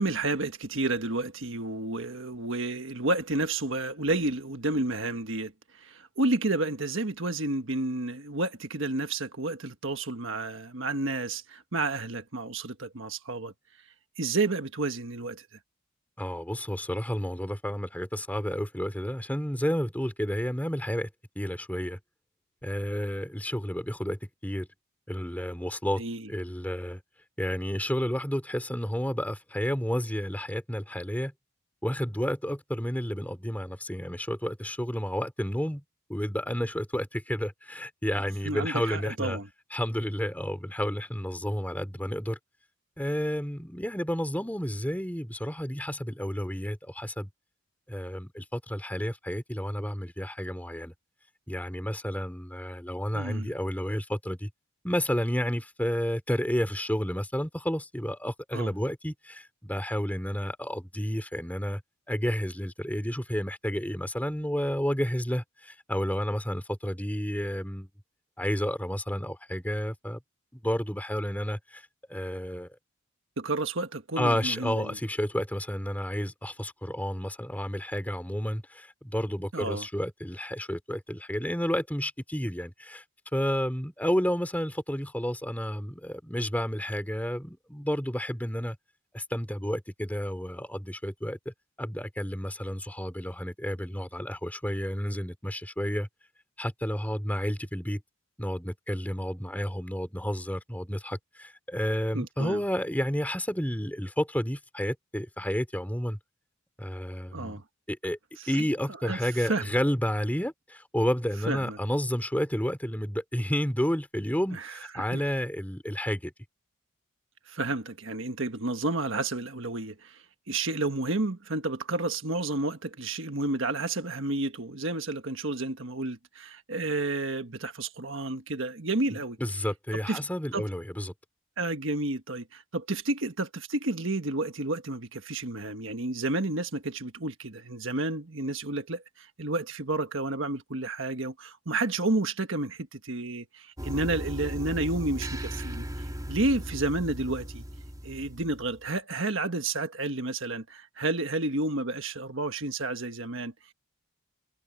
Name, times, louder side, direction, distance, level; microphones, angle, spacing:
voice 1, 0.0-13.5 14.2-15.5 26.0-26.3 38.4-39.5 53.1-53.5 58.5-58.7 73.4-75.0 79.5-79.9 102.1-102.6 107.3-107.6 108.4-108.5 109.0-109.7 111.5-111.8 114.5-115.2 117.5-129.4 130.1-130.2 130.5-130.6 131.6-147.6 148.0-153.5, right 2 dB, 60° right, 1.5 m, -31 dB
voice 2, 16.2-21.1 21.3-22.0 22.6-24.7 25.1-26.0 26.3-27.0 27.4-31.3 31.8-35.8 36.1-39.4 39.7-42.4 43.0-47.3 47.9-50.9 51.5-54.5 54.8-61.8 62.1-67.9 68.4-70.2 70.5-71.8 72.1-72.7 74.2-83.0 83.3-88.7 89.1-91.5 91.8-96.1 96.6-98.0 98.4-106.2 106.8-107.6 107.9-108.2 108.5-116.3 129.4-131.1, equal, 5° left, 3.4 m, -31 dB
sound 1, 143.8-148.9, equal, 15° right, 4.6 m, -37 dB
head